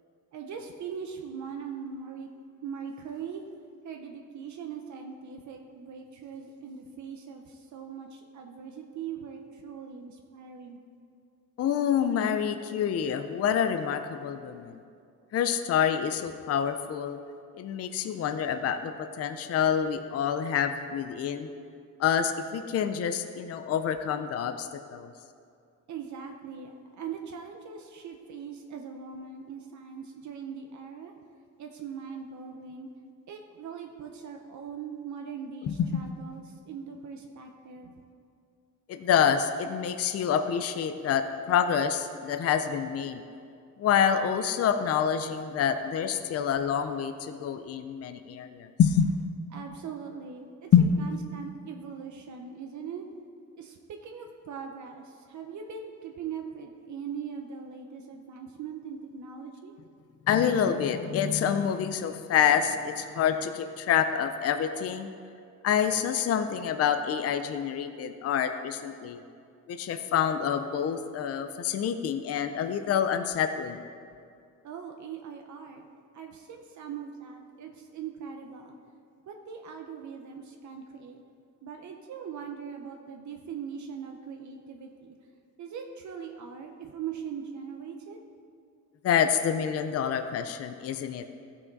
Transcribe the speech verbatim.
I just finished one on Marie, Marie Curie. Her dedication and scientific breakthroughs in the face of so much adversity were truly inspiring. Oh, Marie Curie, what a remarkable woman. Her story is so powerful, it makes you wonder about the potential we all have within us if we can just, you know, overcome the obstacles. Exactly, and the challenges she faced as a woman in science during the era, it's mind-boggling. It really puts our own modern-day struggles into perspective. It does. It makes you appreciate that progress that has been made, while also acknowledging that there's still a long way to go in many areas. Absolutely, it's a constant evolution, isn't it? Speaking of progress, have you been keeping up with any of the latest advancement in technology? A little bit. It's all moving so fast, it's hard to keep track of everything. I saw something about A I generated art recently, which I found uh, both uh, fascinating and a little unsettling. Oh, A I art. I've seen some of that. It's incredible what the algorithms can create. But I do wonder about the definition of creativity. Is it truly art if a machine generates it? That's the million dollar question, isn't it?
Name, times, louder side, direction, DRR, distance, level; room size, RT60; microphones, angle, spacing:
voice 1, 0.3-2.3 2.6-3.4 3.8-10.8 25.9-31.1 31.6-32.9 33.3-37.9 49.5-50.7 51.0-53.1 53.6-59.7 74.6-75.9 76.1-78.8 79.3-81.2 81.6-85.1 85.6-88.2, right 7 dB, 60° right, 3 dB, 0.7 m, -41 dB
voice 2, 11.6-14.8 15.3-17.2 17.6-18.9 19.2-21.5 22.0-25.1 35.8-36.0 38.9-43.2 43.8-49.1 50.7-50.9 60.3-65.1 65.6-69.2 69.7-73.8 89.0-91.2, left 8 dB, 50° left, 8 dB, 0.5 m, -27 dB
16.0 x 5.8 x 4.0 m, 2.4 s
wide cardioid pair, 175°, 32 cm